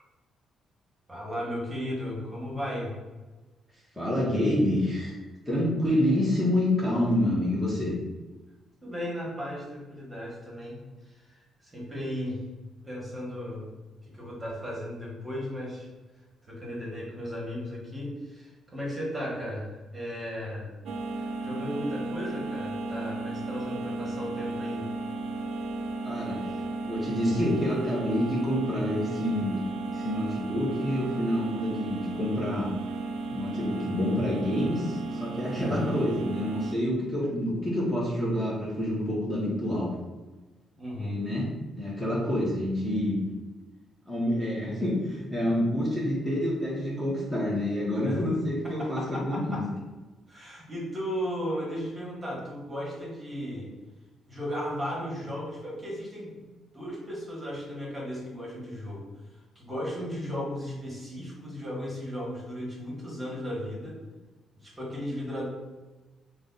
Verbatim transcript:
Fala, meu querido, como vai? Fala, Gabe. Tranquilíssimo e calmo, meu amigo. E você? Tudo bem, na paz, tranquilidade também. Sempre aí pensando o que que eu vou estar fazendo depois, mas trocando ideia com meus amigos aqui. Como é que você tá, cara? É... Jogando muita coisa, cara? Tá... Como é que você tá usando pra passar o tempo aí? Cara, vou te dizer que eu acabei de comprar esse, esse notebook e eu fui na onda de, de comprar um notebook bom para games, só que é aquela coisa, né? Eu não sei o que que eu, o que que eu posso jogar para fugir um pouco do habitual. E, Uhum. né? É aquela coisa, a gente. aum- É, é a angústia de ter e o tédio de conquistar, né? E agora eu não sei o que que eu faço para conquista. E tu, deixa eu te perguntar, tu gosta de jogar vários jogos? Porque existem duas pessoas, acho, na minha cabeça que gostam de jogo. Que gostam de jogos específicos e jogam esses jogos durante muitos anos da vida. Tipo aqueles vidra...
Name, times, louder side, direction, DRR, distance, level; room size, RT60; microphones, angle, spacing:
voice 1, 1.1-2.9 8.8-12.4 12.8-13.6 14.1-15.9 16.4-20.7 21.1-24.8 35.6-36.0 40.8-41.2 48.1-48.2 48.6-49.6 50.3-53.7 54.3-56.4 56.7-64.0 64.6-65.5, equal, 20° right, -4 dB, 1.4 m, -35 dB
voice 2, 3.9-5.2 5.5-8.0 26.0-26.4 26.9-29.6 29.9-32.7 33.3-39.9 41.0-41.5 41.8-43.2 44.1-49.6, left 1 dB, 10° left, -7 dB, 1.1 m, -27 dB
sound 1, 20.9-36.8, right 2 dB, 75° right, 0.3 m, -34 dB
3.4 x 2.2 x 3.9 m, 1.2 s
cardioid pair, 90°, 0 cm